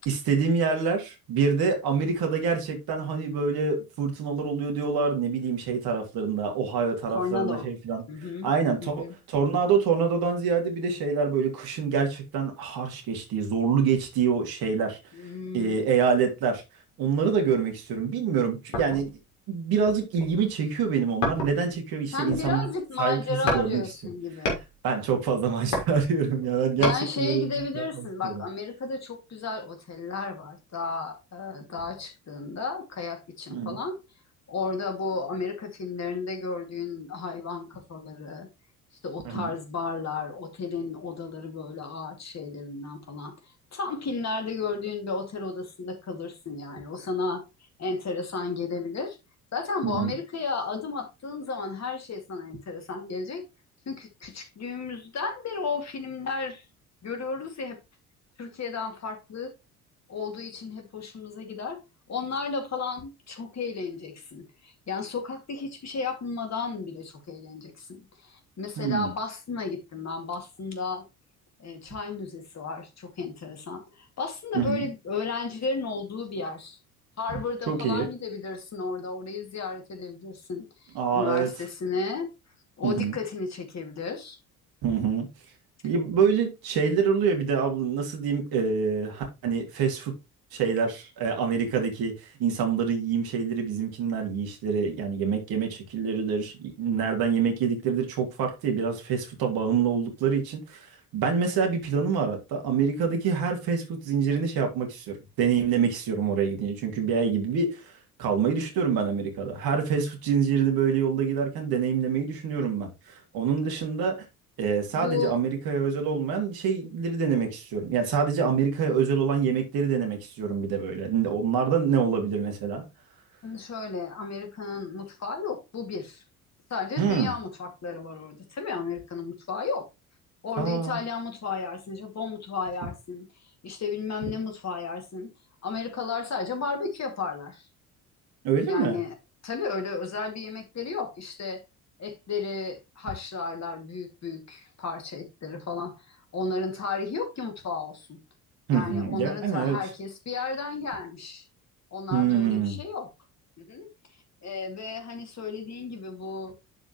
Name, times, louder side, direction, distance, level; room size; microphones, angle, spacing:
voice 1, 0.1-8.0 8.4-15.0 15.5-16.6 17.0-19.2 19.5-22.7 23.0-23.2 23.5-23.8 24.8-27.4 27.7-28.4 33.5-33.8 39.2-39.5 49.8-50.1 68.8-69.1 74.5-74.8 77.7-78.1 80.9-81.5 82.8-83.1 84.8-85.3 85.8-90.1 90.5-92.1 92.4-107.9 108.2-114.3 114.6-122.8 127.0-127.3 130.6-131.0 138.4-139.0 148.7-149.8 152.1-152.8, right 6 dB, 55° right, 2.8 m, -26 dB
voice 2, 7.1-7.7 8.1-8.5 8.8-9.1 15.1-15.7 22.1-24.6 26.8-34.0 34.5-38.5 39.0-43.3 43.7-47.4 47.8-49.2 49.5-53.5 53.9-56.7 57.0-57.8 58.4-59.5 60.1-61.8 62.1-71.0 71.6-76.8 77.2-82.3 82.8-84.4 114.9-115.4 123.4-126.2 126.7-129.9 130.4-133.3 133.6-135.3 135.6-137.6 138.7-139.1 139.4-141.6 142.0-148.2 148.7-151.4 151.9-153.1 153.6-153.9 154.4-156.5, left 4 dB, 35° left, 2.4 m, -33 dB
sound 1, 18.7-19.2 19.8-20.4 21.2-21.8 22.1-22.8 23.5-23.7 24.0-24.7 25.4-27.0 27.5-27.6, left 2 dB, 70° left, 3.5 m, -30 dB
11.5 x 5.0 x 3.1 m
figure-of-eight pair, 55°, 44 cm